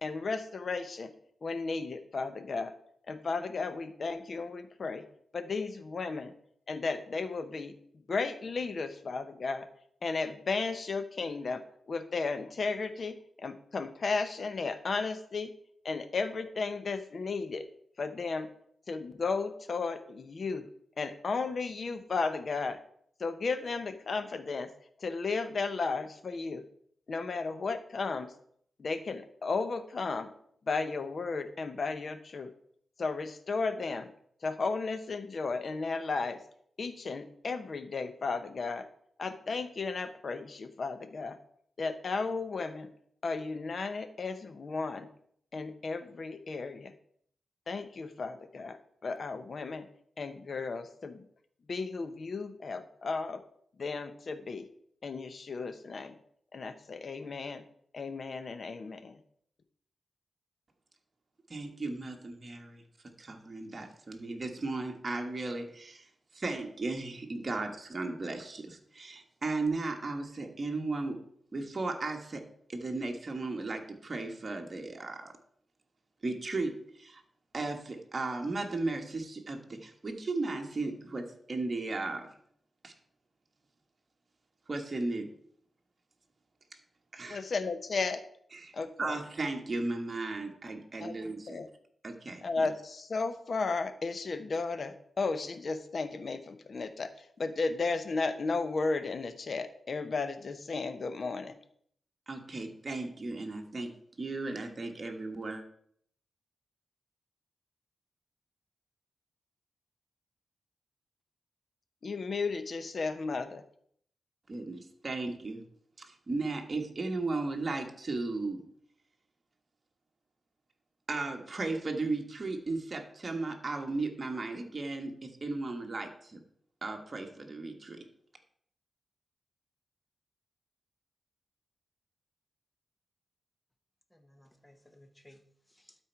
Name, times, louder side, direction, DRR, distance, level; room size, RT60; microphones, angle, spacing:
voice 1, 0.0-1.1 1.4-2.7 3.1-5.0 5.3-6.3 6.7-7.8 8.1-9.7 10.0-15.5 15.8-17.7 18.0-18.5 18.9-20.7 21.0-22.8 23.2-24.7 25.0-26.6 27.1-28.3 28.8-30.3 30.7-32.5 33.0-34.1 34.4-36.4 36.8-38.9 39.2-41.4 41.8-42.9 43.2-45.1 45.5-46.9 47.7-48.8 49.0-49.9 50.2-51.3 51.7-53.4 53.8-54.7 55.0-56.2 56.5-57.6 57.9-59.2 87.3-88.2 88.7-89.2 91.0-91.1 91.5-91.7 92.4-101.5 112.0-113.6, left 4 dB, 55° left, 10 dB, 0.8 m, -34 dB
voice 2, 61.5-62.8 63.2-66.1 66.3-71.2 71.5-75.3 76.2-77.2 77.5-82.3 82.8-82.9 84.7-85.3 87.1-87.4 88.5-91.6 92.0-92.7 102.3-103.9 104.2-105.6 114.5-115.6 116.0-118.6 121.1-126.4 126.8-128.0, right 3 dB, 35° right, 3 dB, 1.4 m, -36 dB
voice 3, 134.1-136.1, left 1 dB, 10° left, 7 dB, 1.0 m, -60 dB
12.0 x 4.4 x 4.6 m, 0.64 s
cardioid pair, 90°, 0 cm